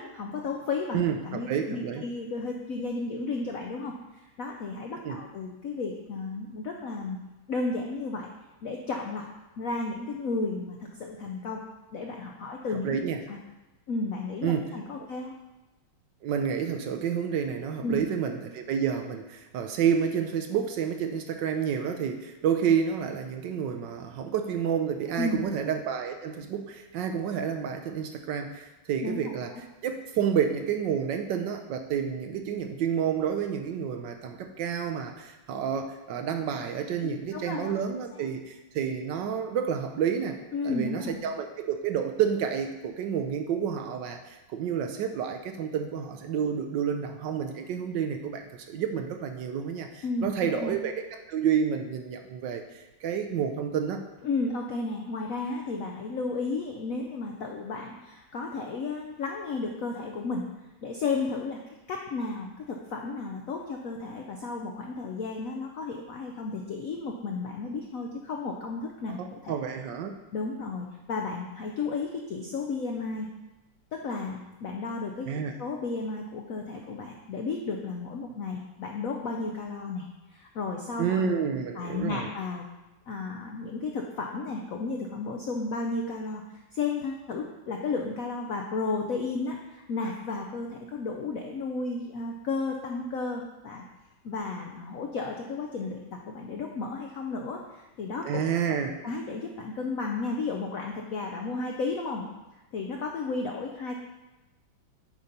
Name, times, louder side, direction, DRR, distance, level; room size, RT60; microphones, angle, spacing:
voice 1, 0.0-3.9 4.4-7.2 7.5-8.3 8.6-9.3 9.6-11.6 11.9-13.0 13.3-13.4 13.9-15.3 17.8-18.0 25.2-25.4 29.0-29.2 29.5-29.6 37.0-37.7 40.5-41.2 50.0-50.8 54.2-60.5 60.8-61.6 61.9-69.5 70.3-73.3 73.9-75.3 75.6-81.2 81.7-82.7 83.1-93.8 94.2-98.4 99.0-102.3 102.7-103.9, left 3 dB, 75° left, 1 dB, 0.7 m, -33 dB
voice 2, 1.5-2.0 5.0-5.2 12.8-13.2 14.4-14.6 16.2-29.5 29.8-40.4 40.6-54.0 69.2-70.1 75.3-75.5 81.0-82.3 98.2-99.0, right 7 dB, 75° right, 5 dB, 1.2 m, -29 dB
7.9 x 4.2 x 5.2 m, 1.0 s
omnidirectional pair, 2.2 m